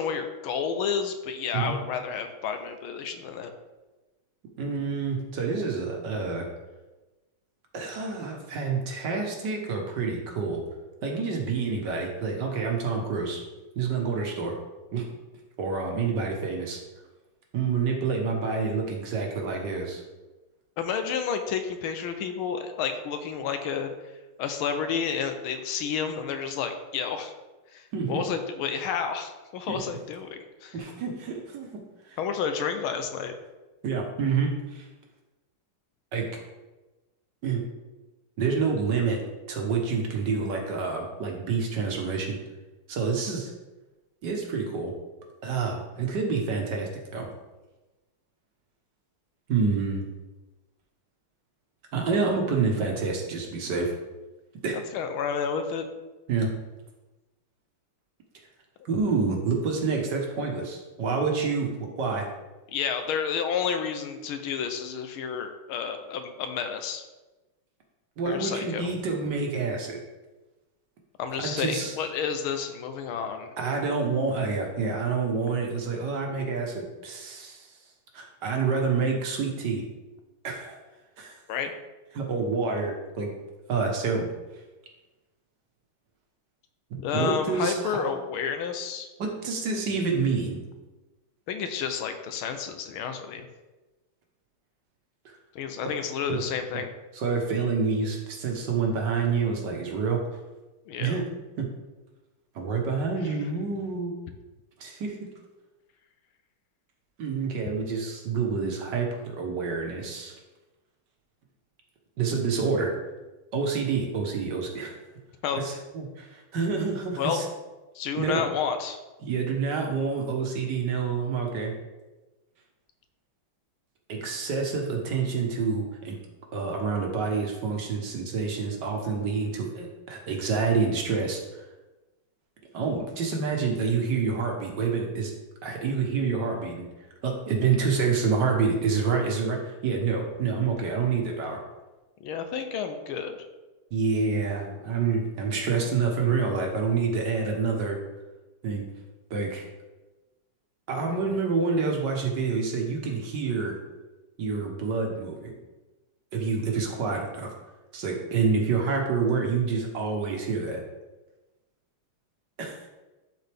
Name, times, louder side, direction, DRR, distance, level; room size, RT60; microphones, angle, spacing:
voice 1, 0.0-3.5 20.8-23.9 24.4-27.3 27.7-30.7 32.2-33.3 54.9-55.9 62.7-67.0 68.3-68.9 71.2-73.5 81.5-81.7 87.0-89.1 91.5-93.5 95.5-96.9 100.9-101.2 115.4-115.6 117.2-117.4 117.9-119.0 142.2-143.4, left 7 dB, 80° left, 7 dB, 1.5 m, -30 dB
voice 2, 4.6-6.5 7.7-10.6 11.0-13.4 13.7-14.6 14.9-15.1 15.6-16.8 17.5-20.0 27.9-28.2 29.7-29.8 30.7-31.8 32.1-32.2 33.8-34.9 36.1-36.3 37.4-37.6 38.4-39.2 39.5-42.4 42.9-43.5 44.2-44.9 45.4-47.3 49.5-50.0 51.9-53.9 54.6-54.8 56.3-56.5 58.8-62.3 68.2-70.0 71.4-71.9 73.6-77.7 78.1-79.8 80.4-80.8 81.2-81.4 82.1-83.3 83.7-84.3 86.9-88.1 89.2-90.6 95.2-95.3 96.3-96.4 97.1-100.2 101.0-101.3 101.6-101.7 102.5-104.1 104.8-105.2 107.2-110.3 112.2-112.9 113.5-114.9 115.5-117.4 118.2-118.4 119.2-121.7 124.1-126.2 126.5-131.4 132.7-135.3 135.6-136.9 137.2-141.6 143.9-148.0 148.6-148.8 149.3-149.7 150.9-153.7 154.4-155.5 156.3-157.5 157.9-160.8 162.6-162.8, right 5 dB, 60° right, 1 dB, 1.6 m, -28 dB
12.0 x 4.1 x 3.4 m, 1.1 s
omnidirectional pair, 2.4 m